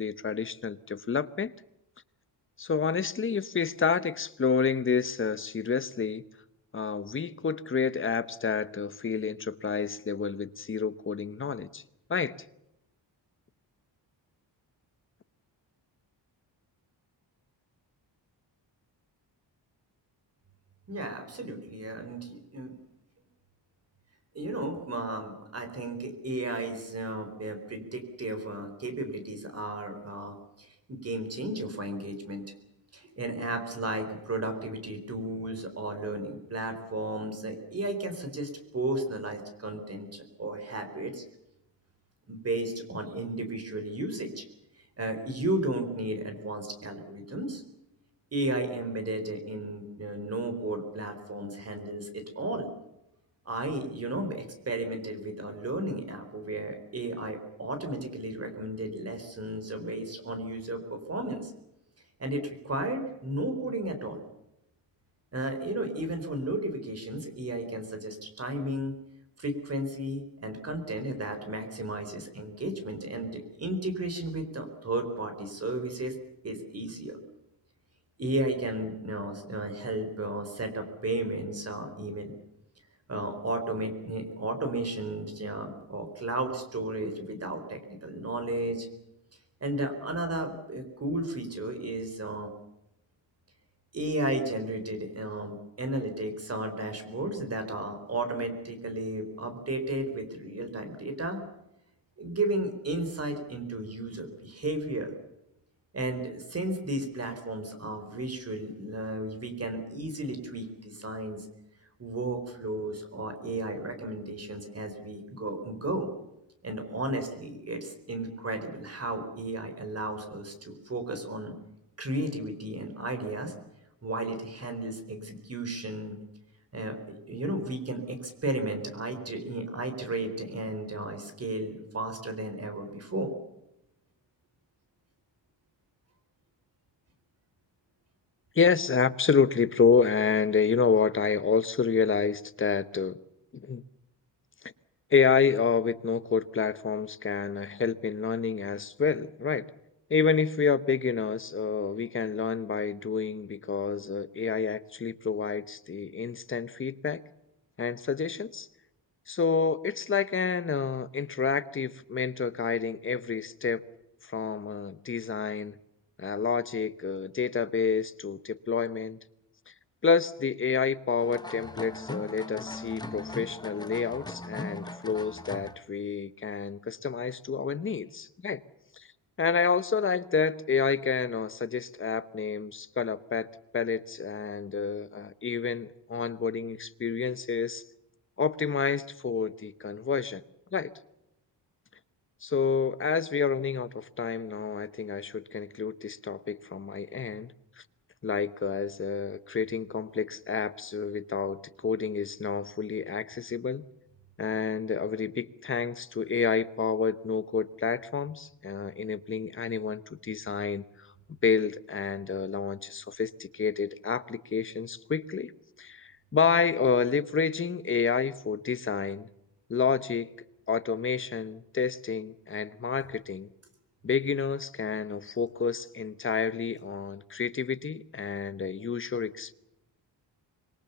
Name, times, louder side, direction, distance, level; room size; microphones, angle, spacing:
voice 1, 0.0-1.5 2.6-6.2 6.7-11.8 12.1-12.4 138.5-143.2 143.5-143.8 144.6-144.7 145.1-149.7 150.1-157.2 157.8-158.7 159.3-163.8 164.2-165.7 166.2-169.2 170.0-178.6 179.0-179.1 179.4-183.5 183.7-187.8 188.4-190.4 190.7-190.9 192.4-197.5 198.2-203.8 204.4-210.8 211.4-215.5 215.8-219.3 219.7-220.3 220.7-223.5 224.0-229.5, left 6 dB, 30° left, 0.8 m, -29 dB
voice 2, 20.9-22.8 24.3-32.4 32.9-41.2 42.3-44.4 45.0-47.6 48.3-52.7 53.5-61.5 62.2-64.2 65.3-68.9 69.4-76.2 76.4-77.2 78.2-82.3 83.1-88.9 89.6-92.5 93.9-101.4 102.2-105.1 105.9-111.5 112.0-116.1 116.6-121.5 122.0-123.5 124.0-126.2 126.7-133.3, right 1 dB, 35° right, 4.4 m, -34 dB
sound 1, 171.2-175.8, left 2 dB, 10° left, 1.2 m, -40 dB
26.5 x 22.0 x 7.0 m
wide cardioid pair, 155°, 45 cm